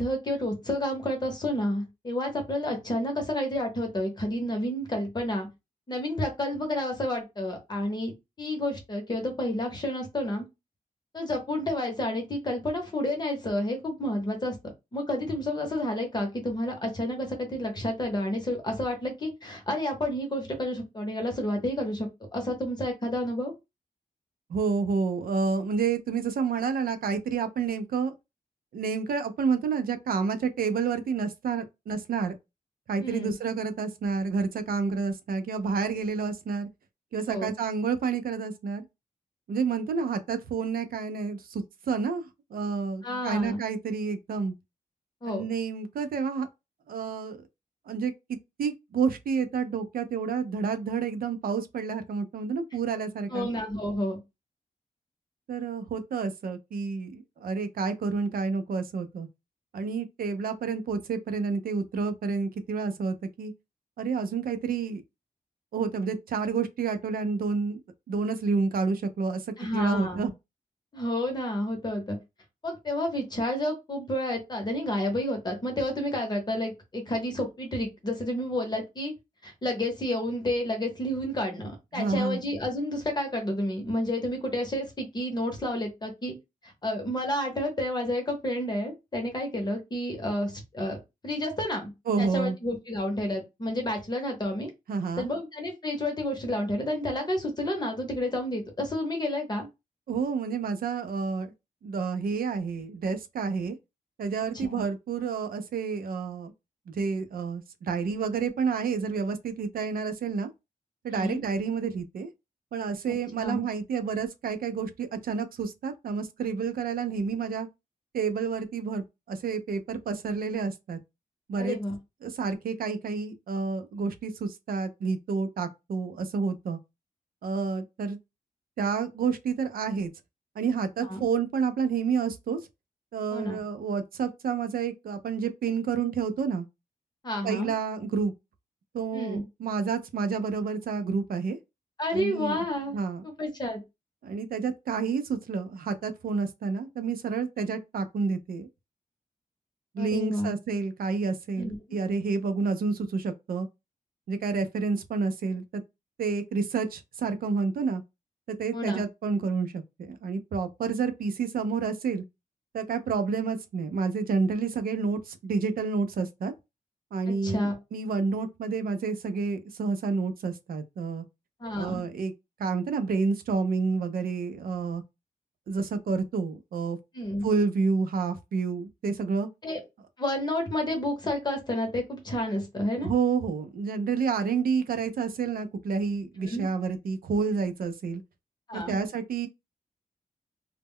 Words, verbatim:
किंवा रोजचं काम करत असतो ना, तेव्हाच आपल्याला अचानक असं काहीतरी आठवतं, एखादी नवीन कल्पना, नवीन प्रकल्प करावासा वाटतं आणि ती गोष्ट किंवा तो पहिला क्षण असतो ना, तो जपून ठेवायचा आणि ती कल्पना पुढे न्यायचं हे खूप महत्त्वाचं असतं. मग कधी तुमच्यासोबत असं झालंय का, की तुम्हाला अचानक असं काहीतरी लक्षात आलं आणि सु असं वाटलं, की "अरे, आपण ही गोष्ट करू शकतो आणि याला सुरुवातही करू शकतो." असा तुमचा एखादा अनुभव? हो, हो. अ, म्हणजे तुम्ही जसं म्हणाला ना, काहीतरी आपण नेमकं नेमकं आपण म्हणतो ना, ज्या कामाच्या टेबलवरती नसणार नसणार, काहीतरी हं. दुसरं करत असणार, घरचं काम करत असणार किंवा बाहेर गेलेलो असणार किंवा हो. सकाळचं अंघोळ-पाणी करत असणार. म्हणजे म्हणतो ना, हातात फोन नाही, काय नाही, सुचतं ना, अ, काही ना हां. काहीतरी एकदम. हो. आणि नेमकं तेव्हा हा अ, म्हणजे कित्येक गोष्टी येतात डोक्यात, एवढा धडाधड एकदम पाऊस पडल्यासारखा मोठा म्हणतो ना, पूर आल्यासारखा. हो ना. हो, हो. तर अ, होतं असं, की अरे काय करू आणि काय नको असं होतं. आणि टेबलापर्यंत पोहोचेपर्यंत आणि ते उतरवपर्यंत किती वेळा असं होतं, की अरे अजून काहीतरी होतं. म्हणजे चार गोष्टी आठवल्या आणि दोन 2च लिहून काढू शकलो असं किती वेळा होतं. हां. हो ना. होतं, होतं. मग तेव्हा विचार जेव्हा खूप वेळा येतात आणि गायबही होतात. मग तेव्हा तुम्ही काय करता? लाइक एखादी सोपी ट्रिक जसं तुम्ही बोललात, की लगेच येऊन ते लगेच लिहून काढणं. हां, हां. त्याच्याऐवजी अजून दुसरं काय करता तुम्ही? म्हणजे तुम्ही कुठे असे स्टिकी नोट्स लावलेत का? की अ, मला आठवतंय माझा एक फ्रेंड आहे. त्याने काय केलं, की अ, स अ, फ्रिज असतं ना, हो, हो. त्याच्यावरती गोष्टी लावून ठेवल्यात. म्हणजे बॅचलर राहतो आम्ही. हां, तर हां. मग त्याने फ्रिजवरती गोष्टी लावून ठेवल्यात आणि त्याला काही सुचलं ना, तो तिकडे जाऊन लिहितो. तसं तुम्ही केलंय का? हो, म्हणजे माझा अ, ड हे आहे, डेस्क आहे. त्याच्यावरती अच्छा. भरपूर अ, असे अ, जे अ, डायरी वगैरे पण आहे. जर व्यवस्थित लिहिता येणार असेल ना, तर हं. डायरेक्ट डायरीमध्ये लिहिते. पण असे अच्छा. मला माहिती आहे बऱ्याच काही-काही गोष्टी अचानक सुचतात ना, मग स्क्रिबल करायला नेहमी माझ्या टेबलवरती भर असे पेपर पसरलेले असतात. अरे बरेच वाह! सारखे काही-काही अ, गोष्टी सुचतात, लिहितो, टाकतो असं होतं. अ, तर त्या गोष्टी तर आहेच आणि हातात हां. फोन पण आपला नेहमी असतोच. हो तर ना. अ, WhatsAppचा माझा एक आपण जे पिन करून ठेवतो ना, हां, हां. पहिला ग्रुप तो हं. माझाच माझ्याबरोबरचा ग्रुप आहे अरे आणि वाह! हां. खूपच छान. आणि त्याच्यात काहीही सुचलं हातात फोन असताना, तर मी सरळ त्याच्यात टाकून देते. अरे लिंक्स वाह! असेल, काही असेल, हं. की अरे हे बघून अजून सुचू शकतं. म्हणजे काय रेफरन्स पण असेल, तर ते एक रिसर्च सारखं म्हणतो ना, तर ते हो ना. त्याच्यात पण करू शकते. आणि प्रॉपर जर पीसी समोर असेल, तर काय प्रॉब्लेमच नाही. माझे जनरली सगळे नोट्स डिजिटल नोट्स असतात आणि अच्छा. मी OneNoteमध्ये माझे सगळे सहसा नोट्स असतात. अ, हां. अ, एक काय म्हणतात ना, ब्रेनस्टॉर्मिंग वगैरे अ, जसं करतो हं. फुल व्ह्यू, हाल्फ व्ह्यू ते सगळं ते OneNoteमध्ये बुकसारखं असतं ना, ते खूप छान असतं, है ना? हो, हो. जनरली आर-एन-डी करायचं असेल ना, कुठल्याही हं. विषयावरती खोल जायचं असेल, तर हां. त्यासाठी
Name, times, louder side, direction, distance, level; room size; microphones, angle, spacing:
voice 1, 0.0-5.5 5.9-10.4 11.1-14.6 14.9-23.5 33.0-33.3 37.3-37.5 43.0-43.6 45.2-45.4 53.3-54.2 69.6-70.3 70.9-72.2 72.6-79.1 79.4-86.3 86.6-91.9 92.2-94.7 95.2-99.7 104.5-104.8 111.1-111.4 113.1-113.6 121.6-122.0 131.0-131.3 133.3-133.6 137.2-137.7 139.1-139.4 142.0-143.0 143.2-143.8 150.0-150.5 151.6-151.8 158.7-159.0 167.4-167.7 171.6-172.0 177.1-177.5 179.6-179.8 180.2-183.1 186.4-186.7 188.7-189.0, left 1 dB, 30° left, 0.8 m, -30 dB
voice 2, 24.5-28.1 28.7-32.3 32.9-36.7 37.1-38.8 39.5-44.5 45.3-46.5 46.9-47.4 47.9-48.1 48.6-53.5 55.5-59.3 59.7-63.5 64.0-65.0 65.7-67.8 68.1-69.4 69.7-70.3 81.9-82.4 92.1-92.6 94.9-95.3 100.1-101.5 101.8-103.8 104.2-106.5 106.9-110.5 111.0-112.3 112.7-117.7 118.1-121.0 121.5-121.8 122.2-126.8 127.4-128.2 128.8-130.1 130.6-132.6 133.1-136.6 137.4-138.3 138.9-141.6 142.1-142.6 142.9-143.3 144.2-148.7 149.9-153.7 154.3-155.8 156.2-158.0 158.5-162.2 162.7-166.5 167.1-171.2 171.7-172.3 172.6-175.0 175.7-177.0 177.4-179.5 183.0-188.2 188.7-189.5, right 5 dB, 75° right, 0.4 m, -29 dB
2.0 x 2.0 x 3.5 m
wide cardioid pair, 155°, 15 cm